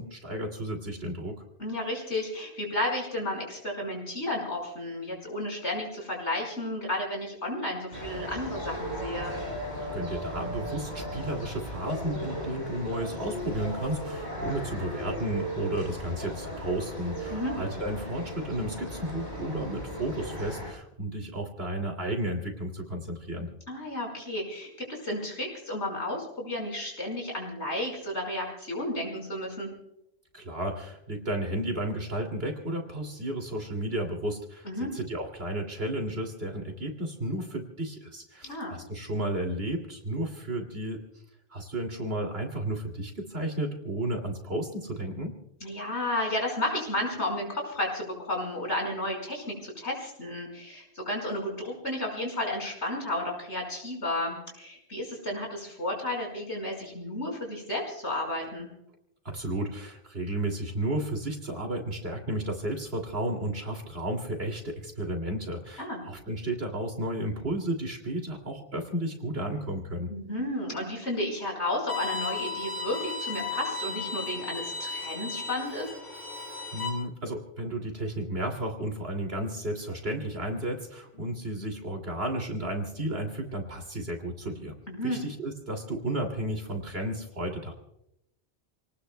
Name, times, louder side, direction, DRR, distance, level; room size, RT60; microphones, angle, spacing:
voice 1, 0.0-1.4 9.9-23.5 30.3-41.0 41.5-45.3 59.2-70.1 76.7-84.8 85.0-87.7, right 1 dB, 60° right, 3 dB, 3.0 m, -33 dB
voice 2, 1.6-9.3 17.3-17.5 23.7-29.7 34.7-34.9 38.5-38.8 45.6-58.7 65.8-66.0 70.1-75.9 84.9-85.2, left 1 dB, 85° left, 0 dB, 5.5 m, -32 dB
sound 1, 7.9-20.7, equal, 40° left, 6.8 m, -36 dB
Bowed string instrument, 71.9-76.9, left 4 dB, 70° left, 3.7 m, -35 dB
28.5 x 19.0 x 2.3 m, 0.80 s
omnidirectional pair, 1.1 m